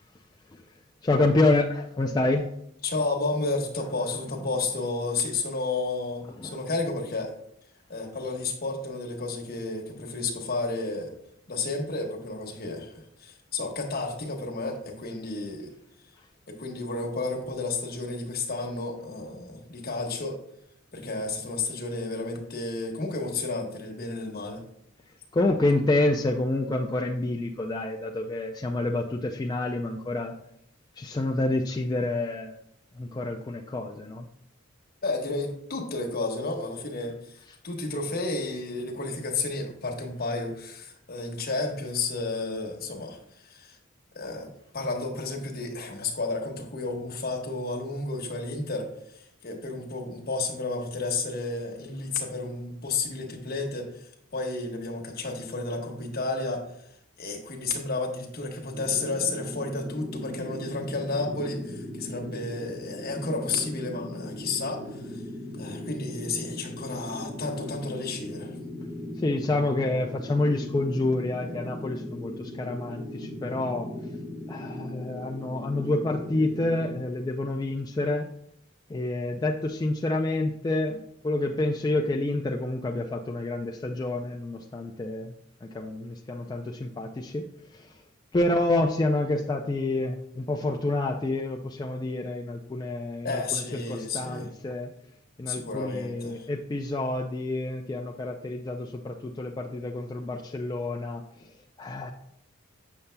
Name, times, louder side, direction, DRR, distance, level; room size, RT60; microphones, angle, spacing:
voice 1, 1.0-2.5 6.4-6.7 25.3-30.3 31.0-32.6 33.0-34.3 37.5-37.6 69.2-73.9 74.5-78.3 78.9-85.3 85.6-88.0 88.3-94.9 95.4-102.1, left 2 dB, 20° left, 2 dB, 0.3 m, -28 dB
voice 2, 2.8-7.3 7.9-11.1 11.5-15.7 16.5-20.4 20.9-24.6 35.0-43.8 44.1-56.7 57.2-65.2 65.5-68.6 93.2-94.5 95.5-96.5, left 3 dB, 50° left, 1 dB, 1.1 m, -32 dB
sound 1, 58.7-77.0, left 1 dB, 15° right, 1.3 m, -38 dB
7.0 x 6.6 x 2.2 m, 0.74 s
head